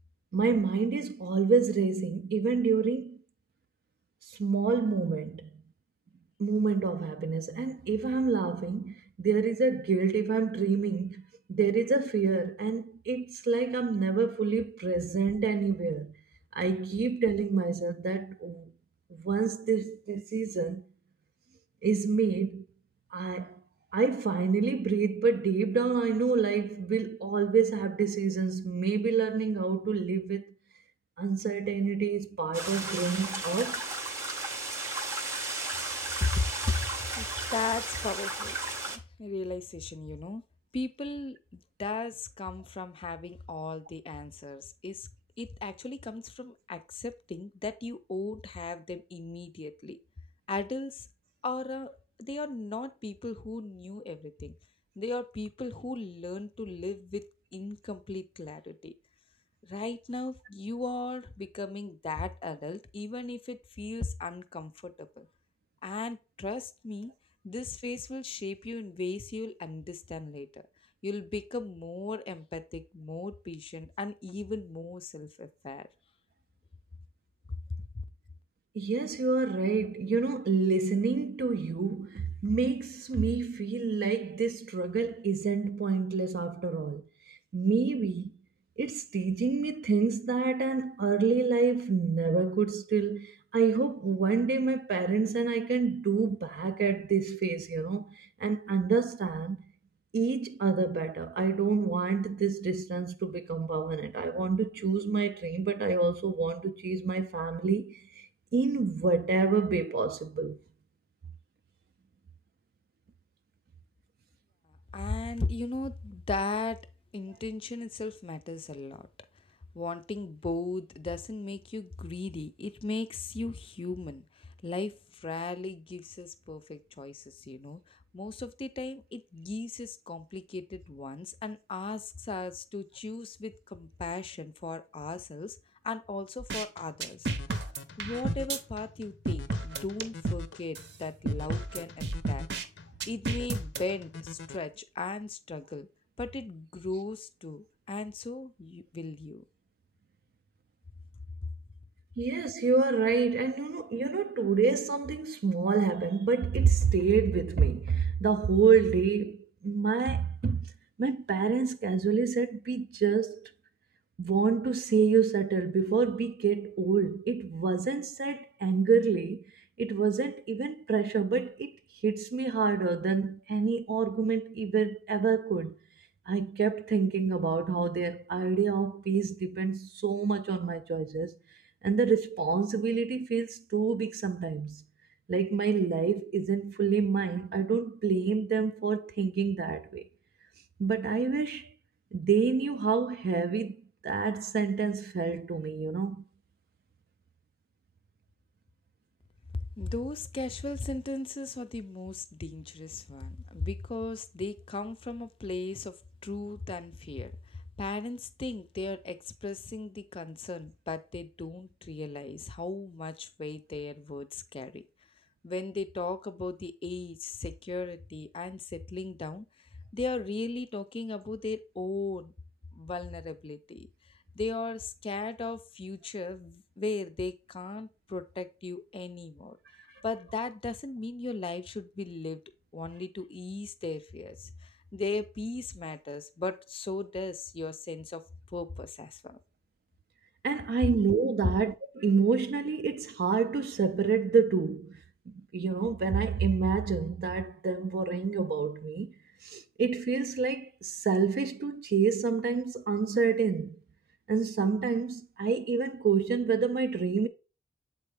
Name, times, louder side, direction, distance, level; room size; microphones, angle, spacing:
voice 1, 0.3-3.2 4.2-5.5 6.4-16.1 16.5-18.7 19.1-20.8 21.8-22.7 23.1-23.6 23.9-30.5 31.2-33.8 78.8-88.3 88.8-99.6 100.1-108.3 108.5-110.6 152.2-160.7 161.0-163.5 164.2-169.4 169.8-171.7 172.0-175.8 176.3-181.3 181.8-184.8 185.3-190.0 190.8-191.7 192.1-193.8 194.0-196.2 240.4-245.0 245.5-249.1 249.4-253.8 254.3-257.3, right 5 dB, 55° right, 0.3 m, -28 dB
sound 1, 32.5-39.0, right 2 dB, 15° right, 0.7 m, -34 dB
voice 2, 36.2-36.9 37.2-38.6 38.9-40.4 40.7-45.1 45.4-50.0 50.5-51.1 51.4-54.5 55.0-57.2 57.5-58.9 59.6-65.3 65.8-67.1 67.4-70.6 71.0-75.9 77.5-77.6 114.9-116.8 117.1-119.0 119.7-135.6 135.8-137.3 138.0-142.5 143.1-145.9 146.2-149.4 199.5-214.8 215.4-219.5 219.9-222.3 222.7-223.9 224.4-229.6 230.0-232.4 232.7-238.2 238.5-239.4, left 3 dB, 30° left, 0.4 m, -37 dB
sound 2, 136.4-136.6 137.0-138.6 139.2-140.4 140.7-140.8 141.2-142.6 143.0-143.8, right 2 dB, 75° right, 0.7 m, -32 dB
sound 3, 136.5-144.6, left 4 dB, 85° left, 0.6 m, -47 dB
7.5 x 4.3 x 3.4 m
head